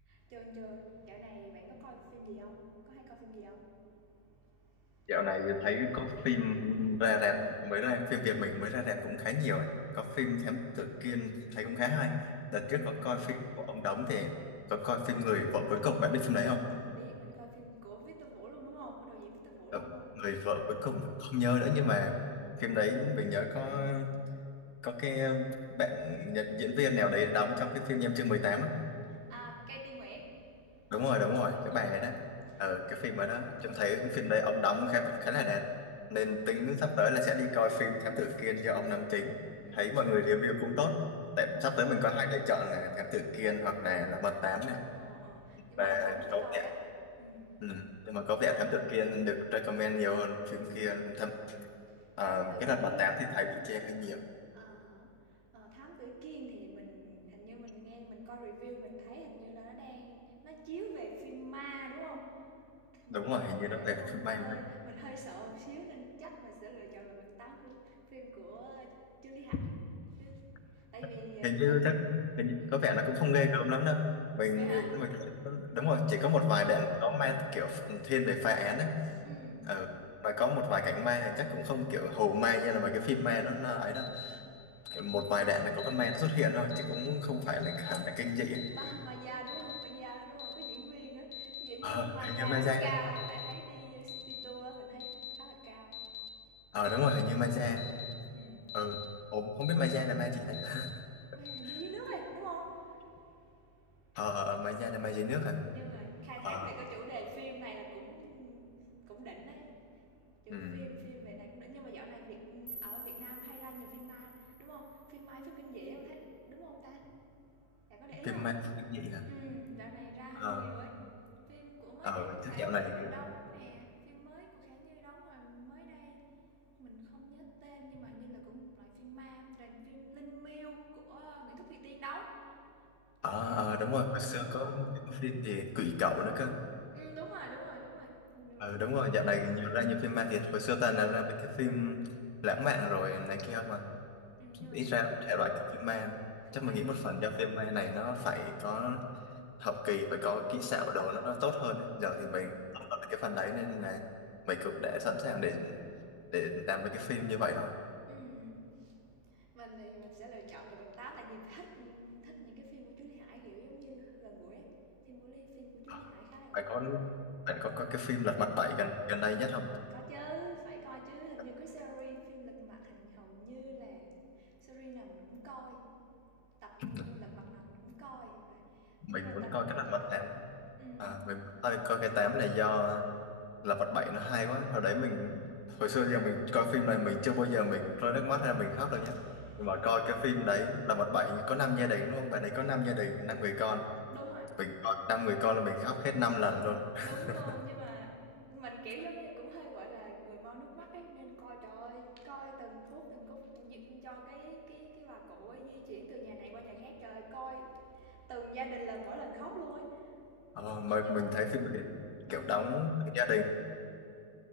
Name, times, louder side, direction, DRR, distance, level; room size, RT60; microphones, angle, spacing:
voice 1, 0.3-0.8 1.1-2.6 2.9-3.6 12.7-13.2 16.9-20.1 20.4-20.7 29.3-30.2 31.5-32.1 33.0-33.1 33.6-34.1 36.1-36.5 39.7-40.3 41.5-41.8 44.9-45.4 45.7-46.8 47.2-47.5 48.1-48.3 50.7-51.1 52.2-53.2 54.6-55.1 55.5-62.2 63.1-67.8 68.1-68.9 69.2-69.6 70.2-70.4 70.9-71.8 72.6-73.1 74.4-74.9 76.3-76.5 79.3-79.6 85.1-85.6 88.7-95.1 95.4-96.0 98.3-98.6 101.3-102.7 105.4-108.6 109.1-109.6 110.5-114.3 114.6-114.9 115.1-116.2 116.5-117.0 117.9-118.5 119.3-120.9 121.5-126.2 126.8-132.3 133.4-134.8 137.0-139.3 140.6-140.9 144.4-145.3 146.5-147.0 152.1-152.5 158.1-158.5 159.6-164.6 165.1-166.9 168.1-168.6 169.9-174.1 174.7-175.8 176.6-178.6 179.1-180.2 180.8-181.1 181.6-181.7 189.0-189.7 194.1-194.5 197.0-198.1 198.4-207.7 208.3-209.9 211.0-211.4 212.3-212.6, right 2 dB, 65° right, 0 dB, 5.3 m, -47 dB
voice 2, 5.1-9.7 9.9-12.1 12.5-14.3 14.7-16.6 19.7-22.1 22.6-24.1 24.8-25.5 25.7-28.8 30.9-32.2 32.6-35.6 36.1-39.4 39.7-41.0 41.4-44.8 45.8-46.7 47.6-51.6 52.2-54.2 63.1-64.6 71.4-74.0 74.3-75.1 75.5-79.0 79.7-79.9 80.2-84.4 84.9-88.6 91.8-92.9 96.7-97.9 98.7-99.0 99.3-101.0 104.2-105.6 106.5-106.7 110.5-110.9 118.2-119.3 120.4-120.6 122.0-123.1 133.2-136.5 138.6-142.0 142.4-143.8 144.6-146.2 146.5-149.0 149.6-154.0 154.5-155.8 156.3-157.8 165.9-166.1 166.5-167.2 167.5-169.6 176.8-177.1 179.0-180.5 181.0-183.0 183.6-185.4 185.7-189.2 189.6-193.8 194.6-197.2 210.6-211.9 212.3-213.4, left 6 dB, 75° left, 4 dB, 3.8 m, -32 dB
Alarm, 83.9-84.3 84.9-85.2 85.8-86.1 86.7-87.1 87.6-88.0 88.5-88.9 89.5-89.8 90.4-90.8 91.3-91.7 92.2-92.6 93.2-93.5 94.1-94.4 95.0-95.4 95.9-96.3 96.8-97.2 97.8-98.1 98.7-99.0 99.6-100.0 100.5-100.9 101.5-101.8, left 14 dB, 50° left, 3.3 m, -43 dB
sound 1, 112.7-115.7, right 1 dB, 25° left, 4.5 m, -49 dB
30.0 x 13.5 x 8.8 m, 2.5 s
omnidirectional pair, 5.5 m